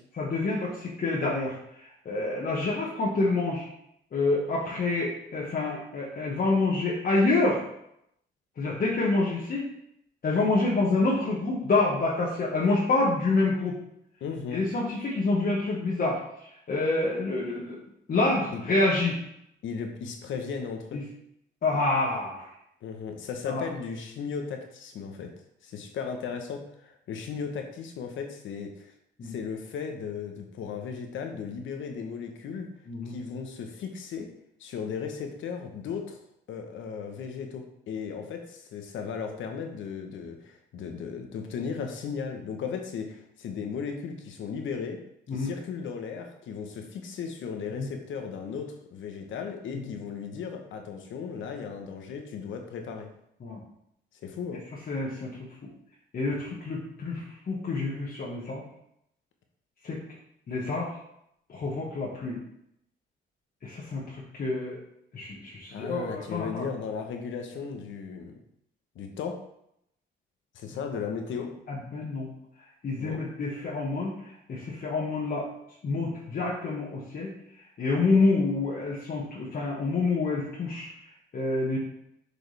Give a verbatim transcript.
Ça devient toxique euh, derrière. Euh, la girafe, quand elle mange, euh, après, enfin, euh, elle va manger ailleurs. C'est-à-dire, dès qu'elle mange ici, elle va manger dans un autre groupe d'arbres, d'acacia. Elle ne mange pas du même groupe. Et les Mhm. scientifiques, ils ont vu un truc bizarre. Euh, le- le- l'arbre réagit. Ils, ils se préviennent entre eux. Il- Ah, Mhm. Ça s'appelle ah, du chimiotactisme en fait. C'est super intéressant. Le chimiotactisme en fait, c'est c'est le fait de, de- pour un végétal de libérer des molécules qui mhm, vont se fixer sur des récepteurs d'autres euh, euh, végétaux. Et en fait, c'est- ça va leur permettre de, de- de- de- d'obtenir un signal. Donc en fait, c'est c'est des molécules qui sont libérées, qui mhm, circulent dans l'air, qui vont se fixer sur les mhm. récepteurs d'un autre végétal et qui vont lui dire, attention, là, il y a un danger, tu dois te préparer. Voilà. C'est fou, Et hein? ça, c'est c'est un truc fou. Et le truc le plus fou que j'ai vu sur les arbres, c'est que les arbres provoquent la pluie. Et ça, c'est un truc que je, je suis. Oh, Ah, tu attends, veux dire attends. dans la régulation du, du temps, c'est ça, de la météo? Ah ben non. Ils émettent Non. des phéromones et ces phéromones-là montent directement au ciel. Et au moment où elles sont, enfin, au moment où elles touchent euh, les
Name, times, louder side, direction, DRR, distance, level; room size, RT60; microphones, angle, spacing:
voice 1, 0.1-3.6 4.1-7.6 8.6-9.7 10.2-13.7 14.5-17.8 18.1-19.1 20.9-21.0 21.6-22.5 23.4-23.6 29.2-29.3 32.9-33.1 45.3-45.5 47.7-47.9 49.7-49.8 53.4-53.6 54.9-55.4 56.1-58.6 59.8-60.0 60.5-60.9 61.5-62.4 63.6-64.8 65.1-66.7 71.7-72.3 72.8-74.1 74.5-75.5 75.8-77.3 77.8-80.9 81.3-81.8, left 3 dB, 50° left, -5 dB, 1.5 m, -27 dB
voice 2, 14.2-14.6 18.5-18.6 19.6-21.0 22.8-25.3 25.6-28.9 29.2-32.7 33.1-34.3 34.6-36.2 36.5-45.0 45.3-53.1 54.2-54.6 65.7-68.3 68.9-69.4 70.5-71.5 73.0-73.2, left 6 dB, 75° left, 4 dB, 1.1 m, -36 dB
6.5 x 4.9 x 3.4 m, 0.76 s
cardioid pair, 90°, 20 cm